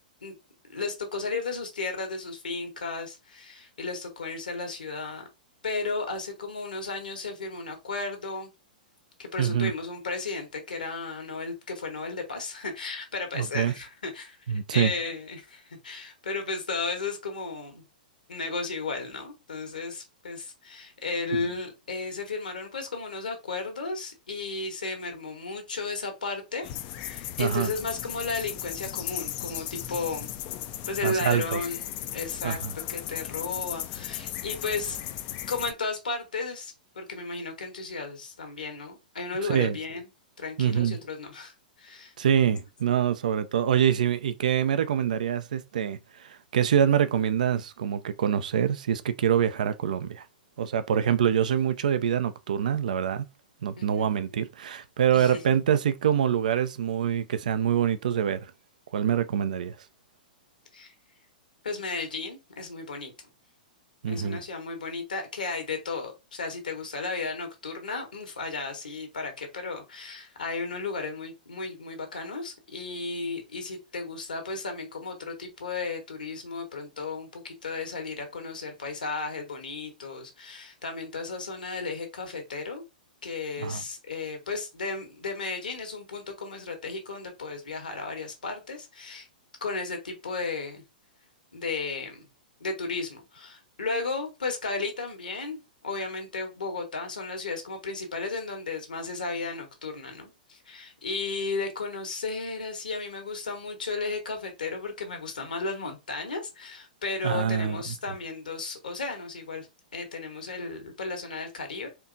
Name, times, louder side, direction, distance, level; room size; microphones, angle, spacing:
voice 1, 0.7-5.3 5.6-8.5 9.2-14.4 14.7-17.8 18.3-30.3 30.9-31.9 32.1-32.6 32.9-35.0 35.5-40.0 40.4-41.5 41.8-42.1 42.4-42.5 53.8-54.1 55.1-55.4 60.7-60.9 61.6-63.1 64.1-82.8 83.2-89.3 89.6-90.8 91.5-92.2 92.6-109.7 109.9-111.9, left 3 dB, 70° left, 1.4 m, -34 dB
voice 2, 9.4-9.7 13.3-13.7 14.5-14.9 27.4-27.7 31.0-31.6 32.4-32.7 39.5-39.8 40.6-41.0 42.2-50.2 50.6-53.2 53.6-58.5 58.9-59.7 64.0-64.4 83.6-83.8 107.2-107.8, right 9 dB, 60° right, 0.5 m, -25 dB
sound 1, 26.6-35.7, left 13 dB, 35° left, 0.4 m, -36 dB
4.4 x 2.9 x 2.6 m
figure-of-eight pair, 105°, 5 cm